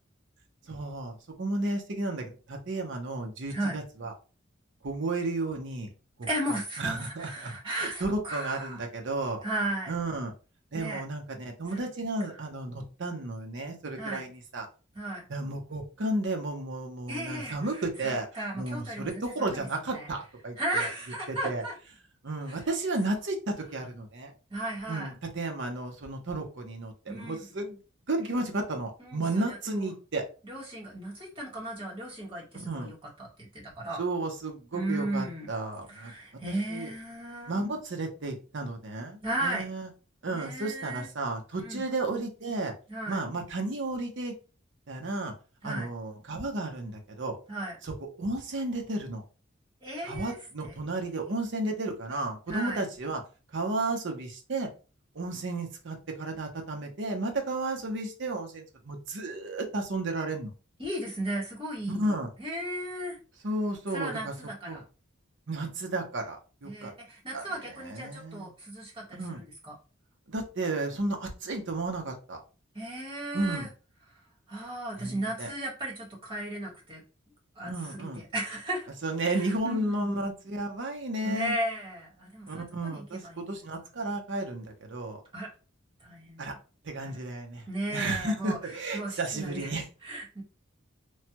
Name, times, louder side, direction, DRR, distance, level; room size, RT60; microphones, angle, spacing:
voice 1, 0.6-4.1 4.8-5.9 6.2-9.4 9.9-10.3 10.7-14.7 15.3-18.3 18.5-20.9 21.3-21.6 22.2-24.3 24.9-27.8 28.1-30.2 32.6-32.9 34.0-36.9 37.5-39.9 40.2-42.7 43.1-44.3 44.9-45.3 45.6-47.4 47.8-49.2 50.0-53.2 53.5-54.7 55.1-60.5 61.9-62.3 63.4-64.3 64.7-64.8 65.5-66.4 66.6-66.9 67.3-67.4 67.8-68.5 69.2-69.4 70.3-72.4 73.3-73.7 75.0-75.5 77.6-78.2 79.0-81.5 82.5-85.2 86.4-86.5 86.8-89.8, right 2 dB, 65° right, 3 dB, 0.8 m, -33 dB
voice 2, 6.3-8.8 9.4-9.9 10.7-11.0 11.7-11.9 14.0-14.2 14.9-15.3 17.1-20.1 20.6-21.7 22.5-22.6 24.5-25.1 27.1-27.5 29.0-29.9 30.4-34.0 34.7-35.5 35.9-37.6 39.2-39.7 40.3-41.1 41.6-41.8 42.9-43.2 45.6-45.9 47.5-47.8 49.8-50.3 50.6-50.8 51.0-51.3 52.5-52.8 60.8-62.1 62.4-63.2 63.9-64.8 66.6-69.7 72.7-73.7 74.1-74.2 74.5-77.0 77.5-78.9 79.2-80.2 81.2-83.6 85.3-85.5 86.0-86.6 87.0-87.1 87.7-90.4, right 1 dB, 25° right, -3 dB, 1.4 m, -36 dB
3.1 x 2.2 x 2.9 m, 0.34 s
head